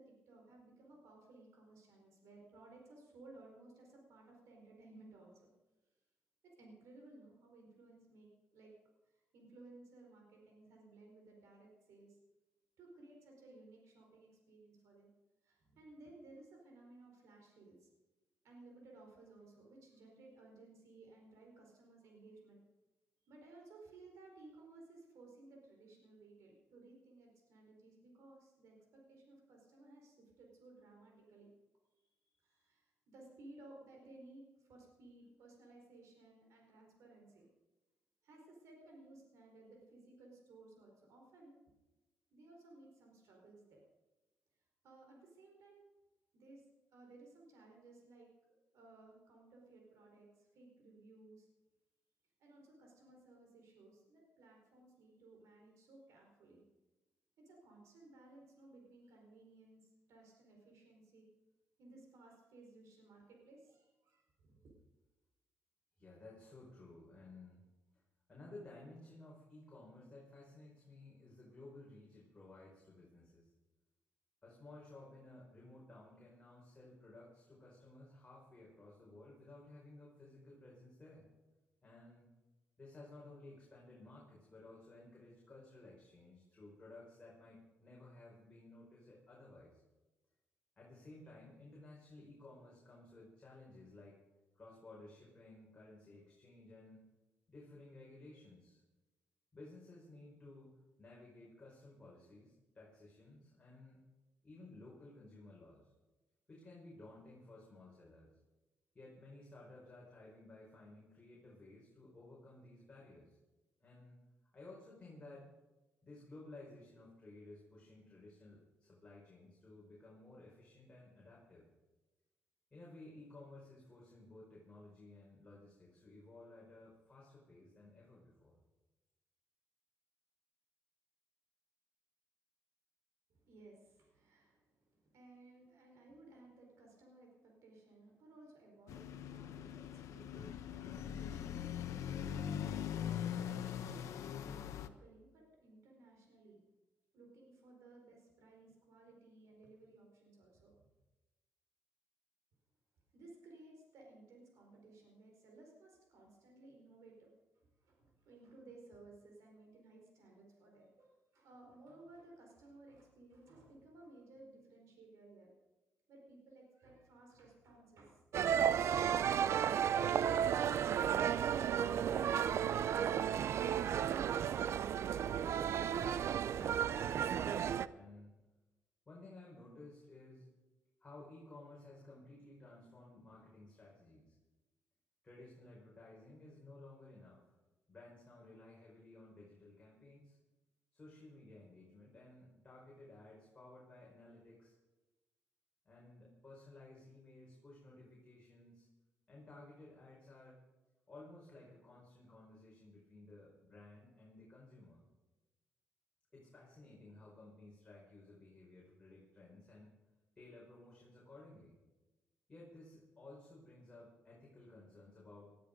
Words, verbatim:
TikTok have become a powerful e-commerce channels where products are sold almost as a part of the entertainment also. It's incredible, no, how influence make like influencer marketing has blended with the direct sales to create such a unique shopping experience for them. And then there is the phenomenon of flash sales and limited offers also, which generate urgency and drive customers' engagement. But I also feel that e-commerce is forcing the traditional retail to rethink its strategies because the expectation of customer has shifted so dramatically. The speed of that they need for speed, personalization, and transparency has set a new standard that physical stores also often they also meet some struggles there. Uh, at the same time, there's uh, there is some challenges like uh, counterfeit products, fake reviews, and also customer service issues that platforms need to manage so carefully. It's a constant balance no, between convenience, trust, and efficiency in this fast-paced digital marketplace. Yeah, that's so true. And another dimension of e commerce that fascinates me is the global reach it provides to businesses. A small shop in a remote town can now sell products to customers halfway across the world without having a physical presence there. And this has not only expanded markets but also encouraged cultural exchange through products that might never have been noticed otherwise. At the same time, international e commerce comes with challenges like cross border shipping, currency exchange, and differing regulations. Businesses need to navigate custom policies, taxations, and even local consumer laws, which can be daunting for small sellers. Yet many startups are thriving by finding creative ways to overcome these barriers. And I also think that this globalization of trade is pushing traditional supply chains to become more efficient and adaptive. In a way, e commerce is forcing both technology and logistics to evolve at a faster pace than ever before. Yes, and and I would add that customer expectation are also evolving faster with the speed locally but internationally, looking for the best price, quality, and delivery options also. This creates the intense competition where sellers must constantly innovate to improve their services and maintain high standards for them. Uh, moreover, the customer experience has become a major differentiator here, where people expect fast responses And one thing I've noticed is how e commerce has completely transformed marketing strategies. Traditional advertising is no longer enough. Brands now rely heavily on digital campaigns, social media engagement, and targeted ads powered by analytics and personalized emails, push notifications, and targeted ads are almost like a constant conversation between the brand and the consumer. It's fascinating how companies track user behavior to predict trends and tailor promotions accordingly. Yet, this also brings up ethical concerns about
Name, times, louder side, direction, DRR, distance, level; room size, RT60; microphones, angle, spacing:
voice 1, 0.0-5.5 6.4-8.7 9.1-12.2 12.8-15.1 15.4-17.9 18.4-22.6 23.2-31.5 32.4-37.5 38.2-41.6 42.3-43.8 44.8-45.9 46.3-46.6 46.9-48.3 48.7-51.5 52.4-56.6 57.4-61.3 61.8-64.7 133.3-141.6 142.3-146.6 147.1-150.9 153.1-157.3 157.5-165.5 166.1-168.2, right 2 dB, 80° right, 0 dB, 4.6 m, -59 dB
voice 2, 66.0-67.6 68.3-73.5 74.4-81.3 81.8-82.2 82.8-89.8 90.8-94.2 94.5-97.1 97.5-98.8 99.5-100.7 101.0-104.0 104.4-105.9 106.5-108.3 108.9-113.4 113.8-114.2 114.5-115.5 116.0-121.7 122.7-128.6 175.9-178.4 179.1-180.5 181.0-184.4 185.2-187.6 187.9-190.4 190.9-194.7 195.8-198.9 199.3-200.6 201.1-205.0 206.3-210.0 210.4-211.7 212.5-215.5, left 2 dB, 20° left, -4 dB, 5.0 m, -56 dB
Bus Road Noise, 138.9-144.9, left 9 dB, 85° left, 1.0 m, -41 dB
sound 1, 168.3-177.9, right 9 dB, 65° right, 0.5 m, -33 dB
19.5 x 12.5 x 5.3 m, 1.1 s
cardioid pair, 120°, 5 cm